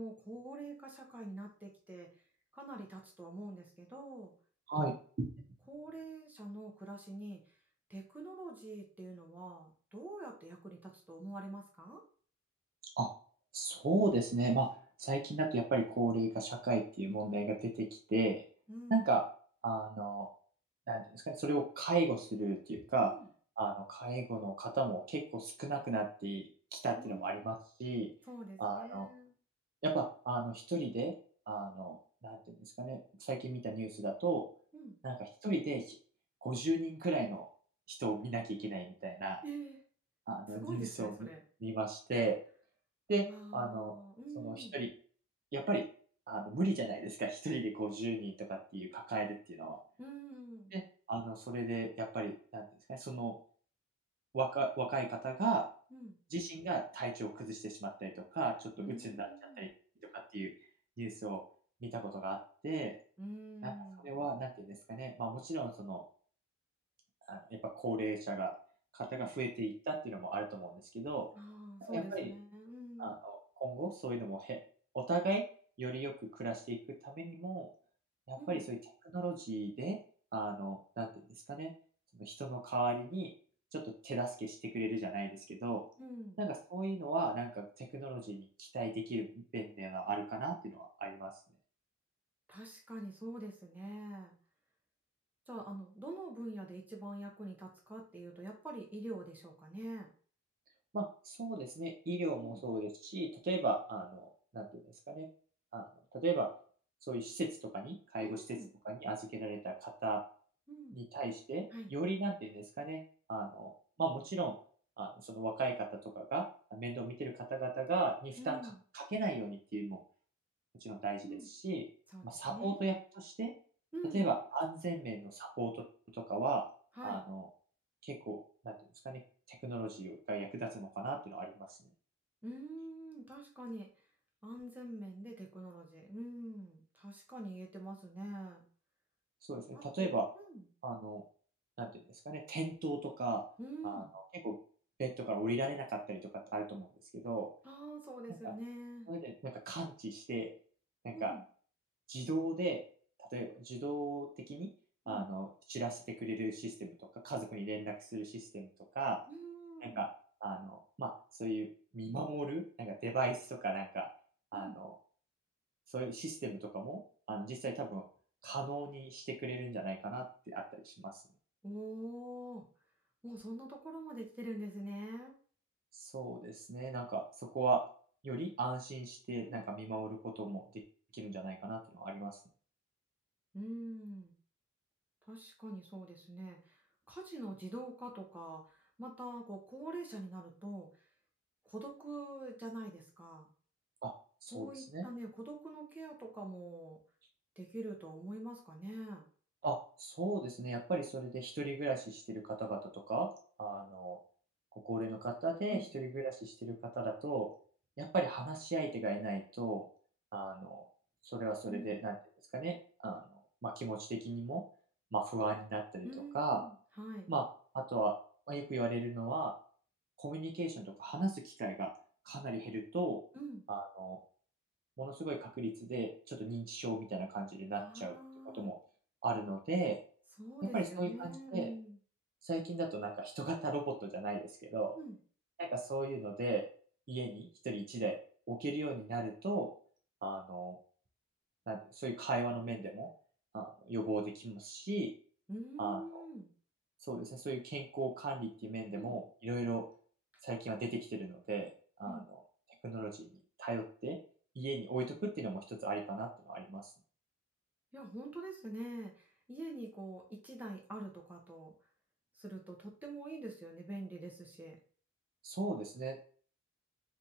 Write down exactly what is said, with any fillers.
もう高齢化社会になってきて、かなり経つとは思うんですけど、はい。高齢者の暮らしにテクノロジーっていうのはどうやって役に立つと思われますか？あ、そうですね。まあ、最近だとやっぱり高齢化社会っていう問題が出てきて、うん。なんか、あの、なんていうんですかね、それを介護するっていうか、うん。あの、介護の方も結構少なくなってきたっていうのもありますし、そうですあの、ね。やっぱ、あの、一人で、あの、なんていうんですかね、最近見たニュースだと、うん。なんか一人でひごじゅうにんくらいの人を見なきゃいけないみたいな、ええ、あの、すごいですね、ニュースを見それ。見まして、で、あの、ああ、うその一ん。人やっぱり、あの、無理じゃないですか、一人でごじゅうにんとかっていう抱えるっていうのは。うん。で、あの、それでやっぱり、なんていうんですかね、その、若若い方が、うん。自身が体調を崩してしまったりとか、ちょっとう鬱になっちゃったん。りとかっていうニュースを見たことがあって、うなんかそれん。は何て言うんですかね、ま、もちろんその、あの、やっぱ高齢者が方が増えていったっていうのもあると思うんですけど、ああ、そうですね。やっぱりうあの、ん。今後そういうのもへお互いより良く暮らしていくためにも、やっぱりそういううん。テクノロジーで、あの、なんて言うんですかね、その人の代わりにちょっと手助けしてくれるじゃないですけど、うん。なんかそういうのは、なんかテクノロジーに期待できる面ではあるかなっていうのはありますね。確かにそうですね。じゃあ、あの、どの分野で一番役に立つかっていうと、やっぱり医療でしょうかね。ま、そうですね。医療うん。もそうですし、例えば、あの、なんていうんですかね、あの、例えば、そういう施設とかに介護施うん。設とかに預けられた方うん。に対して、はい。よりなんていうんですかね、あの、ま、もちろん、あの、その若い方とかが、面倒を見てる方々がに負担かうん。かけないようにっていうのも、もちろん大事ですうん。し、そうま、サポーですね。ト役として、うん。例えば安全面のサポートとかは、はい。あの、結構、なんていうんですかね、テクノロジーが役立つのかなっていうのはありますね。うーん、確かに。安全面でテクノロジー。うん、確かに言えてますね。そうですね、あ例えば、うん。あの、なんていうんですかね、転倒とか、うあの、ん。結構ベッドから降りられなかったりとかってあると思うんですけど、ああ、そうですよなんか、ね。それでなんか感知して、なんかうん。自動で、例えば自動的に、うん。あの、知らせてくれるシステムとか、家族に連絡するシステムとか、うーん。なんか、あの、ま、そういう見守る、なんかデバイスとかなんか、うん。あの、そういうシステムとかも、あの、実際多分可能にしてくれるんじゃないかなってあったりしますね。おお、もうそんなところまで来てるんですね。そうですね、なんかそこはより安心して、なんか見守ることもできるんじゃないかなっていうのはありますね。うーん、確かにそうですね。家事の自動化とか、またこう高齢者になると孤独じゃないですか。あ、そうそういっですね。たね、孤独のケアとかもできると思いますかね？あ、そうですね。やっぱりそれで一人暮らししてる方々とか、あの、ご高齢の方で一うん。人暮らししてる方だと、やっぱり話し相手がいないと、あの、それはそれで、うん。なんていうんですかね、あの、ま、気持ち的にも、ま、不安になったりうとか、ーん、はい。ま、あとは、ま、よく言われるのは、コミュニケーションとか話す機会がかなり減ると、うん。あのものすごい確率で、ちょっと認知症みたいな感じになっちゃうってことああ、もあるので、そうやっぱりですよね。そういう感じで、うん。最近だとなんか人型ロボットじゃないですけど、うん。なんかそういうので、家にひとりいちだい置けるようになると、あの、なんそういう会話の面でも、あの、予防できますし、うーあの、ん。そうですね、そういう健康管理っていう面でうん。も、色々最近は出てきてるので、あうん。の、テクノロジーに頼って、家に置いとくっていうのも一つありかなっていうのはあります。いや、ほんとですね。家にこういちだいあるとかとすると、とってもいいですよね、便利ですし。そうですね。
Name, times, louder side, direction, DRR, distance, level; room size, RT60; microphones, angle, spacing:
voice 1, 0.0-2.1 2.5-4.3 5.7-7.4 7.9-12.0 18.7-19.0 23.0-23.2 27.0-27.4 28.3-29.3 34.7-35.0 39.4-39.8 40.5-41.4 43.1-44.7 50.0-50.7 55.9-56.2 58.8-59.6 63.2-64.1 69.1-69.3 71.3-73.1 78.4-78.7 86.0-86.4 92.5-94.3 95.5-100.1 102.4-102.6 108.2-108.7 110.7-111.0 111.7-111.9 118.4-118.7 121.2-121.5 122.1-122.8 123.9-124.3 127.0-127.2 132.4-133.9 134.4-138.6 139.7-140.6 143.6-144.1 147.6-149.1 151.1-151.4 155.1-155.3 159.3-160.0 164.5-164.8 171.6-172.6 173.2-175.3 179.4-179.6 183.5-184.3 185.3-186.8 187.1-190.9 191.7-193.5 194.5-197.0 197.6-199.2 205.7-205.9 211.7-212.0 216.0-217.3 223.3-223.6 227.8-228.7 230.4-232.0 234.9-235.2 245.5-246.5 248.9-249.2 252.1-252.3 257.9-261.7 262.3-264.8, right 1 dB, 10° right, -1 dB, 0.7 m, -46 dB
voice 2, 4.7-5.5 13.0-13.1 13.5-14.7 15.0-18.4 18.9-19.2 19.6-20.3 20.9-23.1 23.6-27.5 27.8-28.1 28.6-29.1 29.8-31.1 31.5-34.5 35.0-36.0 36.4-37.5 38.0-39.4 40.3-41.3 41.6-42.4 43.1-43.2 43.5-43.9 44.4-44.9 45.5-45.8 46.3-49.8 50.7-50.8 51.1-52.6 52.9-53.3 54.3-55.6 56.3-59.3 59.6-59.7 60.3-60.5 61.0-61.4 61.8-62.4 62.6-62.9 63.6-63.7 64.0-66.0 67.3-68.5 68.9-71.3 71.8-72.3 73.0-74.6 74.9-75.5 75.8-76.1 76.4-77.7 78.3-78.8 79.0-80.0 80.3-81.1 81.5-81.7 82.1-83.3 83.7-85.8 86.4-89.3 89.5-91.3 100.9-104.8 105.1-105.3 105.7-105.8 106.1-106.5 107.1-108.6 108.8-110.2 110.9-113.0 113.3-113.7 114.0-114.5 115.0-115.8 116.2-116.4 116.7-118.6 118.9-120.0 120.8-121.8 122.2-123.5 124.1-125.9 126.1-126.7 127.0-127.5 128.0-128.4 128.6-128.7 129.0-129.2 129.5-131.8 139.5-140.3 140.8-141.2 141.8-143.4 143.8-144.6 145.0-146.2 146.5-146.9 147.1-147.5 148.4-148.5 149.1-150.5 151.0-151.3 152.1-152.8 153.3-154.7 155.1-157.0 157.2-158.7 158.9-159.2 159.8-160.1 160.4-161.1 161.4-161.7 161.9-164.1 164.5-164.9 165.9-167.0 167.3-168.0 168.4-171.2 175.9-177.8 178.2-180.6 181.1-182.4 194.0-194.1 194.4-195.1 199.6-203.3 203.6-204.2 204.8-207.5 208.0-209.8 210.3-210.8 211.2-212.1 212.5-212.8 213.0-213.2 213.6-214.6 215.1-216.1 216.3-216.6 217.3-217.4 217.7-218.2 218.5-219.5 220.2-221.9 222.3-223.2 223.7-224.2 225.0-228.1 228.5-228.7 229.2-230.0 230.7-231.7 232.4-235.0 235.6-236.7 237.1-238.2 238.5-239.7 240.2-240.8 241.7-243.1 243.5-245.1 245.8-246.2 247.1-249.8 250.4-251.7 252.0-252.4 252.8-253.3 253.6-254.2 254.6-256.8 265.4-266.3, right 2 dB, 40° right, 3 dB, 0.4 m, -37 dB
2.8 x 2.7 x 3.6 m, 0.43 s
head